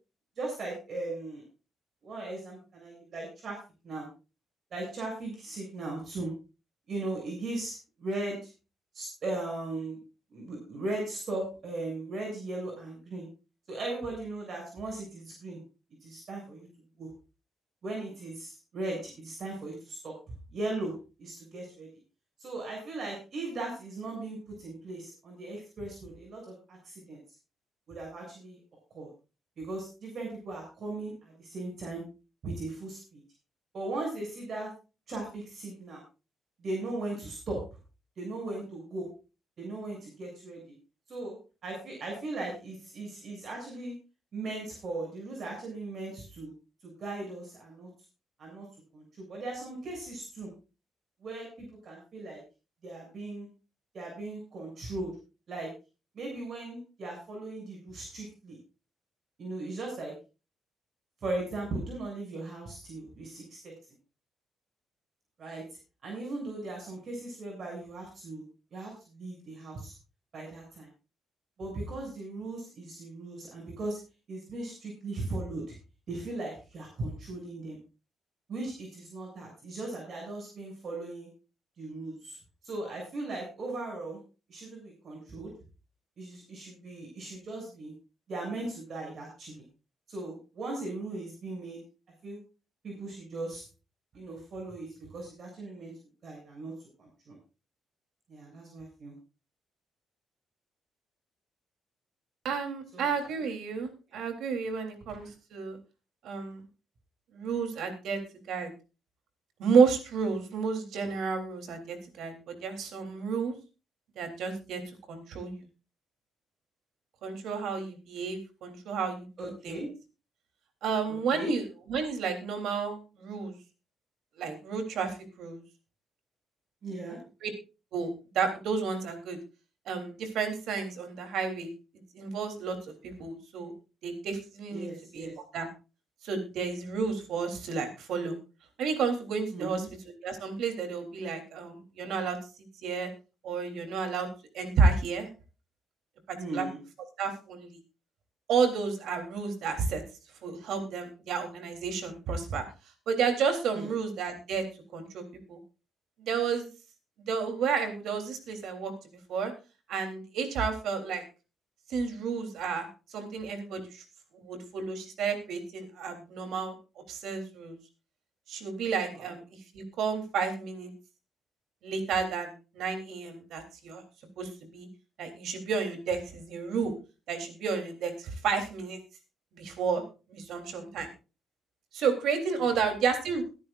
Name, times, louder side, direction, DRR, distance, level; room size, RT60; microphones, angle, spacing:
voice 1, 0.4-1.4 2.0-3.6 3.8-4.1 4.7-6.3 6.9-7.7 8.0-8.4 8.9-10.0 10.3-13.3 13.7-15.6 16.0-16.7 17.0-17.1 17.8-20.1 20.5-20.9 21.2-21.9 22.4-27.2 27.9-28.6 28.9-29.1 29.6-32.0 32.4-33.2 33.7-34.7 35.1-36.0 36.6-37.6 38.2-39.1 39.6-40.6 41.1-41.4 41.6-43.9 44.3-46.5 46.8-47.9 48.4-48.7 48.9-50.5 51.2-52.4 52.8-53.5 53.9-55.1 55.5-55.7 56.2-58.6 59.4-60.1 61.2-63.7 65.4-65.6 66.0-68.4 68.7-69.9 70.3-70.9 71.6-74.0 74.3-75.6 76.1-77.8 78.5-81.3 81.8-82.4 82.6-84.2 84.5-85.5 86.2-87.9 88.3-89.6 90.1-91.8 92.2-92.4 92.8-93.6 94.1-95.9 96.2-96.7 97.0-97.4 98.3-99.1 102.9-103.1 119.4-119.9 121.3-121.5 126.8-127.2 134.7-135.3 139.5-139.9 146.4-146.8 153.7-153.9 169.1-169.3 182.6-182.8, right 2 dB, 55° right, -1 dB, 7.3 m, -38 dB
voice 2, 102.4-105.8 106.2-106.6 107.3-108.2 108.5-108.7 109.6-113.5 114.2-114.8 115.1-115.7 117.2-119.8 120.8-123.5 124.4-125.6 127.4-127.5 127.9-128.1 128.4-129.4 129.9-131.7 132.1-132.8 133.0-133.7 134.0-135.3 135.5-135.7 136.2-138.4 138.8-139.9 140.2-142.4 142.8-143.1 143.4-144.3 144.5-145.3 146.3-146.7 147.2-147.7 148.5-150.0 150.4-152.7 153.1-154.6 154.9-155.2 155.5-155.6 156.2-156.7 157.2-159.5 159.9-161.2 161.9-164.0 164.3-166.7 167.1-167.8 168.5-169.4 169.7-170.9 171.8-174.0 174.4-174.9 175.2-176.9 177.3-179.0 179.5-180.0 180.3-181.1 181.9-183.4, right 5 dB, 80° right, 5 dB, 3.5 m, -31 dB
22.0 x 10.0 x 2.6 m, 0.31 s
cardioid pair, 90°, 0 cm